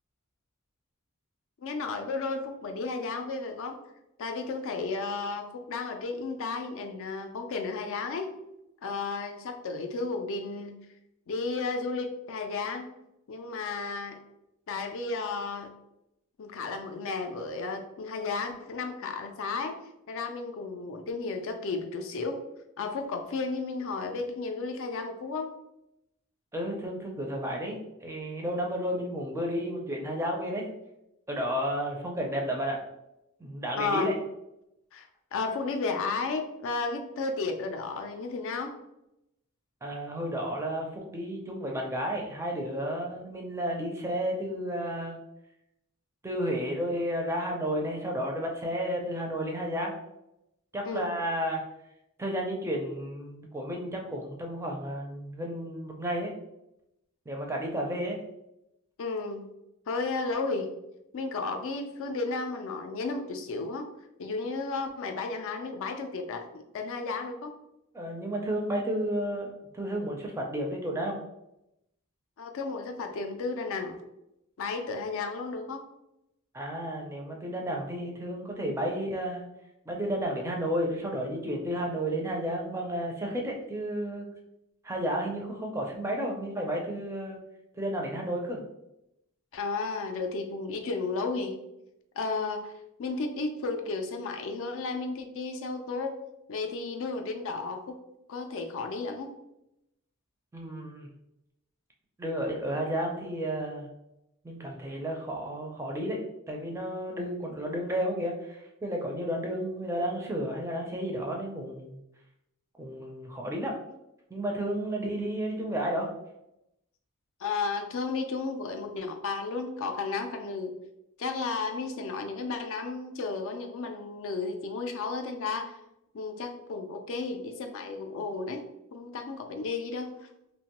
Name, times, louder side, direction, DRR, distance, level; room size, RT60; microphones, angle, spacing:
voice 1, 1.6-3.8 4.2-8.3 8.8-10.7 11.3-12.9 13.3-14.2 14.7-15.7 16.4-19.8 20.1-22.4 22.8-25.5 33.8-34.2 34.9-38.8 50.8-51.1 59.0-59.4 59.9-60.7 61.1-63.9 64.2-67.5 72.4-74.0 74.6-75.8 89.5-91.6 92.2-92.7 93.0-96.2 96.5-98.0 98.3-99.3 117.4-120.7 121.2-125.8 126.1-128.6 128.9-130.3, left 4 dB, 60° left, 6 dB, 0.4 m, -33 dB
voice 2, 26.5-30.7 31.3-32.8 33.4-34.1 39.8-45.2 46.2-49.9 50.7-51.6 52.2-56.3 57.3-58.2 67.9-71.2 76.5-79.4 79.9-84.3 84.8-87.4 87.8-88.6 100.5-101.1 102.2-103.9 104.4-106.2 106.5-112.0 112.8-113.8 114.3-116.1, equal, 10° right, 0 dB, 0.4 m, -32 dB
2.8 x 2.2 x 2.8 m, 0.86 s
head